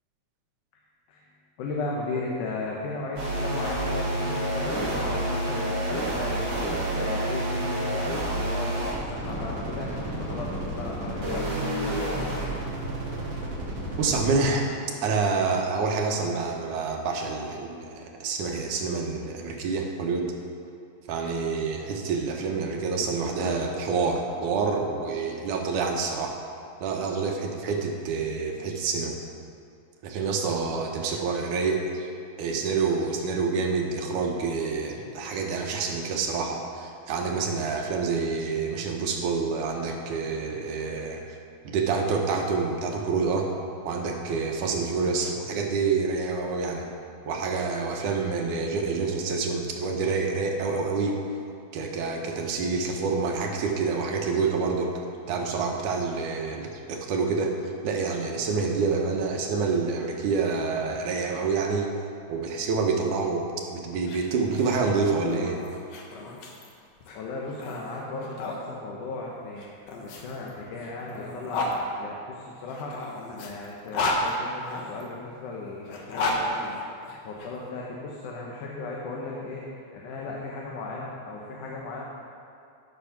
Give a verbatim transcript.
قول لي بقى يا مدير، انت في نوعية افلام معينة كده بتحب تتفرج عليها مثلا كده بتكون ايه بتضيع معاك وقت او مثلا بعد كده خلاص بتتفرج على اي وقت بتحبه؟ بص يا عمنا، انا اول حاجه اصلا ب- ب- بعشق ال- ال- السينما السينما الامريكيه هوليوود. فيعني حته الافلام الامريكيه دي اصلا لوحدها حوار حوار ولا افضليه عن الصراحه. لا لا افضليه في حته في حته في حته السينما. الافلام يا اسطى تمثيل رايق، إيه، سيناريو سيناريو جامد، اخراج، إيه، حاجات يعني مش احسن من كده الصراحه. عندك مثلا افلام زي ميشن امبوسيبل، عندك إيه، إيه، دي بتاعت بتاعتهم بتاعت توم كروز اه. وعندك فاست اند فيوريوس، الحاجات دي رايقه قوي قوي يعني. وحاجه وافلام جيمس ستاثام، الواد ده رايق رايق قوي قوي قوي. ك ك كتمثيل كفورمه حاجات كتير كده، وحاجات لبويكا برضك بتاع المصارعه بتاع ال- القتال وكده. لا يعني السينما الهنديه بامانه، السينما الامريكيه رايقه قوي يعني. وبتحس ان هم بيطلعوا بت- بي- بيطلبوا بيجيبوا حاجه نظيفه ولا ايه؟ والله بص، انا معاك برضو في نفس الموضوع ان ان السينما الامريكيه يعني بتطلع افلام. بص بصراحه انا يعني انت انت سالتني نفس السؤال بالنسبه للافلام اللي انا المفضله بتاعتي. بص انا مش هكدب عليك واقول لك ايه ان انا لا في حاجه معينه او في حاجه معينه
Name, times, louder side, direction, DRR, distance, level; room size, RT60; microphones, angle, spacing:
voice 1, 1.6-12.6 67.1-72.9 73.3-82.0, left 3 dB, 85° left, -3 dB, 2.6 m, -36 dB
sound 1, 3.2-14.4, right 1 dB, 50° right, 3.4 m, -29 dB
voice 2, 13.9-14.7 15.0-20.3 21.1-26.4 26.8-29.2 30.0-32.1 32.4-41.2 41.6-43.5 43.9-46.8 47.3-51.2 51.7-54.9 55.3-61.9 62.3-65.6, right 4 dB, 85° right, 2 dB, 2.6 m, -27 dB
sound 2, 63.9-68.6 69.6-71.8 72.7-75.0 75.8-77.5, left 2 dB, 65° left, 2.2 m, -33 dB
14.0 x 6.3 x 5.9 m, 2.4 s
omnidirectional pair, 3.5 m